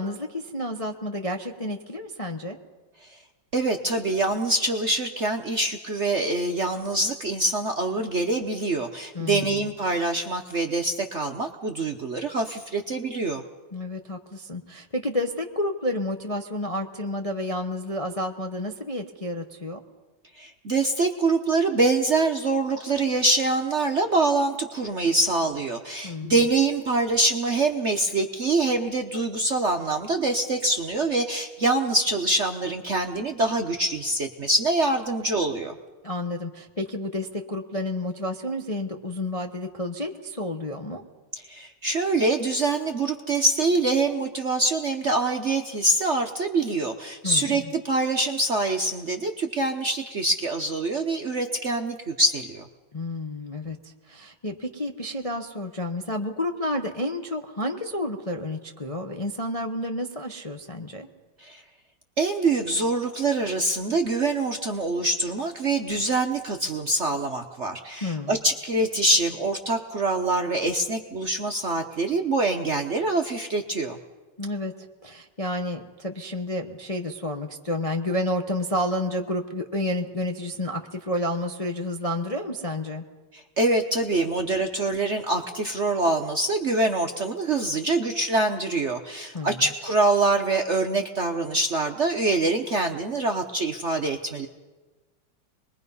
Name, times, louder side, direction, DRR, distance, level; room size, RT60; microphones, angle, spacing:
voice 1, 0.0-2.6 9.1-9.6 13.7-19.8 26.0-26.3 36.0-41.0 47.2-47.6 52.9-61.1 68.0-68.3 74.4-74.7 75.0-83.0 89.3-89.6, left 1 dB, 25° left, 3 dB, 0.8 m, -30 dB
voice 2, 3.5-13.4 20.4-35.8 41.4-52.7 61.4-61.6 62.2-74.0 83.3-94.5, right 2 dB, 45° right, 4 dB, 1.0 m, -25 dB
26.5 x 21.5 x 5.5 m, 1.3 s
omnidirectional pair, 2.3 m